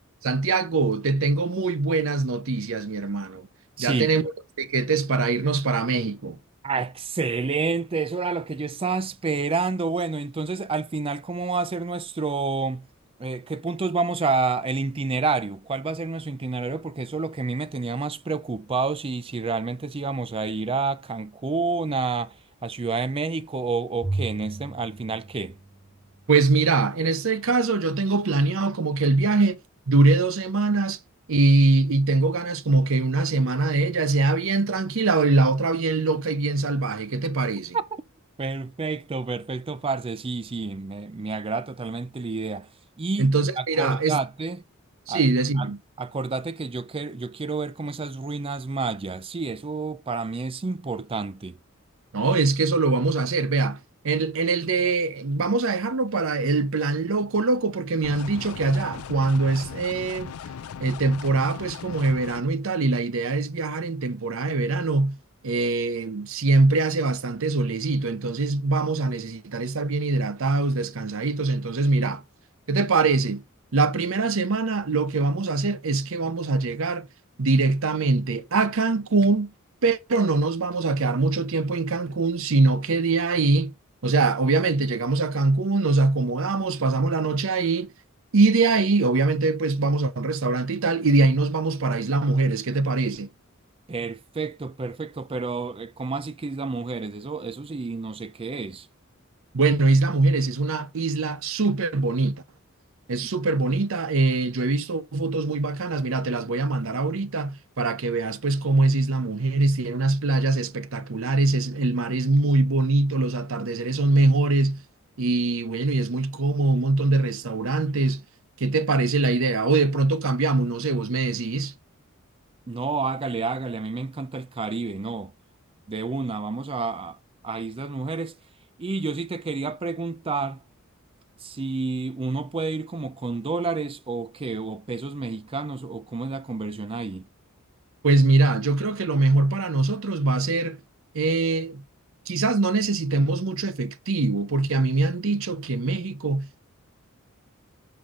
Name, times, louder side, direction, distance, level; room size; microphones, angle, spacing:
voice 1, 0.2-3.5 3.8-4.3 4.6-6.4 26.3-29.6 29.9-31.0 31.3-37.8 43.2-44.2 45.1-45.8 52.1-53.8 54.0-60.3 60.8-65.2 65.4-72.2 72.7-73.4 73.7-77.1 77.4-79.5 79.8-83.7 84.0-87.9 88.3-93.3 99.5-102.3 103.1-114.8 115.2-118.2 118.6-121.7 138.0-140.8 141.1-141.8 142.3-146.7, right 3 dB, 65° right, 0.7 m, -23 dB
voice 2, 6.6-12.9 13.2-22.3 22.6-25.5 37.7-38.0 38.4-42.7 43.0-44.6 45.1-45.2 45.6-45.7 46.0-51.6 93.9-98.9 122.7-125.3 125.9-127.2 127.4-128.3 128.8-130.6 131.4-137.3, right 4 dB, 25° right, 0.4 m, -29 dB
Bowed string instrument, 24.0-26.4, right 2 dB, ahead, 0.8 m, -34 dB
sound 1, 58.0-62.4, left 7 dB, 85° left, 0.4 m, -38 dB
6.3 x 5.7 x 3.6 m
head